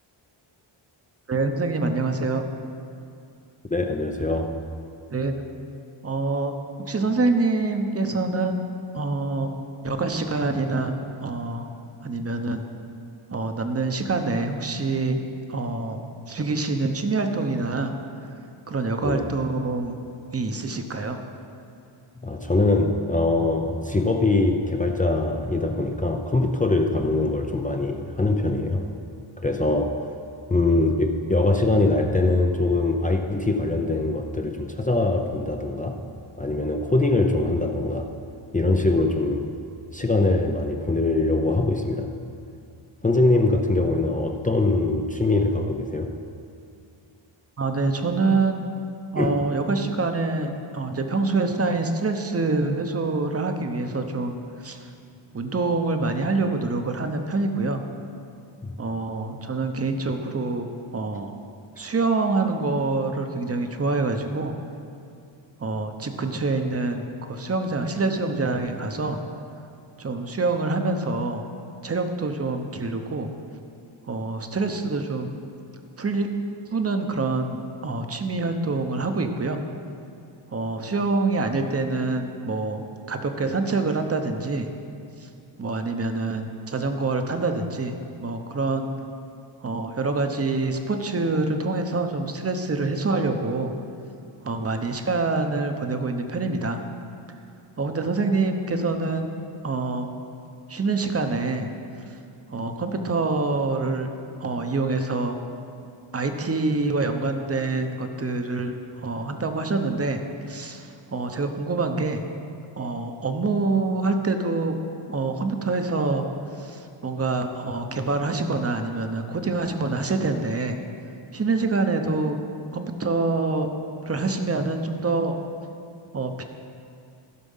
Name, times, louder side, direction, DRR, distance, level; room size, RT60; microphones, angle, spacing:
voice 1, 1.3-2.4 5.1-5.4 6.0-6.5 6.9-8.6 8.9-9.5 9.8-10.9 11.2-11.7 12.0-12.6 13.3-15.2 15.5-17.9 18.7-20.0 20.3-21.2 47.6-48.6 49.1-54.4 54.6-54.9 55.3-57.8 58.8-60.7 60.9-61.3 61.8-64.5 65.6-69.2 70.0-71.4 71.8-73.3 74.1-75.3 76.0-76.3 76.7-79.6 80.5-82.8 83.1-84.7 85.6-88.9 89.6-93.7 94.4-96.8 97.8-99.3 99.6-100.1 100.7-101.7 102.5-104.1 104.4-105.4 106.1-110.2 110.5-112.2 112.8-114.8 115.1-116.2 116.6-120.8 121.3-122.4 122.7-123.7 124.1-125.3 126.1-126.4, right 3 dB, 30° right, 6 dB, 0.9 m, -26 dB
voice 2, 3.7-4.5 19.0-19.2 22.2-28.9 29.4-30.0 30.5-36.0 36.4-38.1 38.5-39.5 39.9-42.1 43.0-46.1 49.2-49.4 58.6-58.8, left 2 dB, 15° left, 3 dB, 0.5 m, -23 dB
15.5 x 6.1 x 5.5 m, 2.5 s
wide cardioid pair, 115°, 50 cm